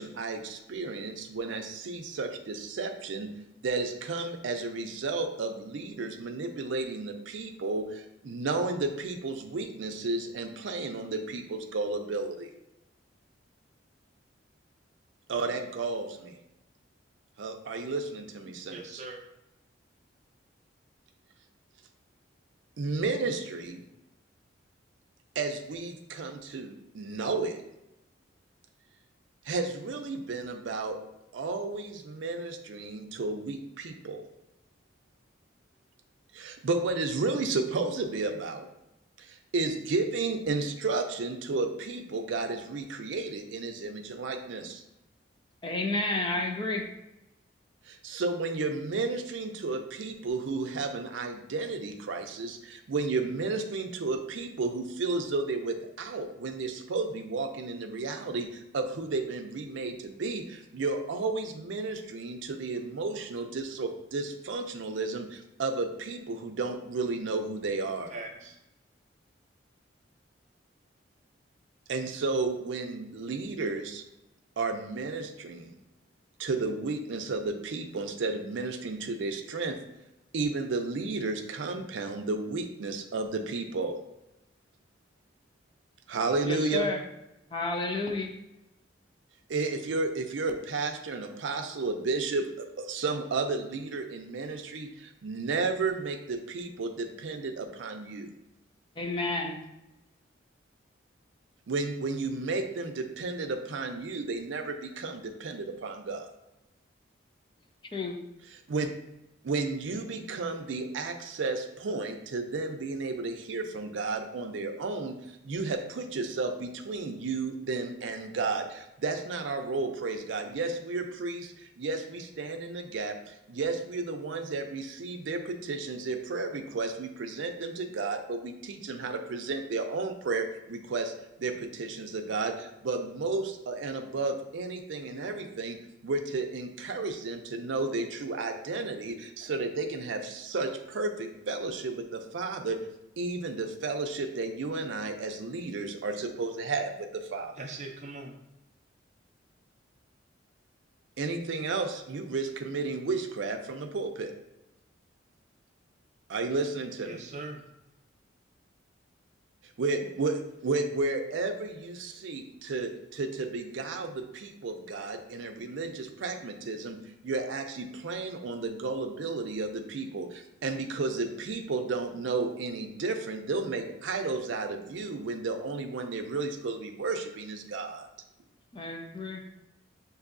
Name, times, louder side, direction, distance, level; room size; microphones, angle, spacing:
voice 1, 0.0-3.3 3.6-12.5 15.3-16.4 17.4-18.7 22.8-23.8 25.4-27.6 29.4-31.0 31.3-34.2 36.3-38.7 39.2-44.8 47.9-68.1 71.9-74.0 74.6-75.7 76.4-79.8 80.3-84.0 86.1-86.9 89.5-98.3 101.7-106.3 108.7-108.9 109.4-115.2 115.4-131.1 131.4-135.8 136.0-142.8 143.2-147.5 151.2-154.3 156.3-157.2 159.8-167.0 167.2-178.1, right 3 dB, 85° right, 0.5 m, -32 dB
voice 2, 18.7-19.2 68.1-68.6 147.6-148.3 157.0-157.6, right 2 dB, 40° right, 0.6 m, -41 dB
voice 3, 45.6-46.8 86.4-87.0 87.5-88.3 99.0-99.6 107.9-108.2 178.7-179.5, left 2 dB, 25° left, 0.4 m, -31 dB
6.9 x 2.6 x 2.5 m
head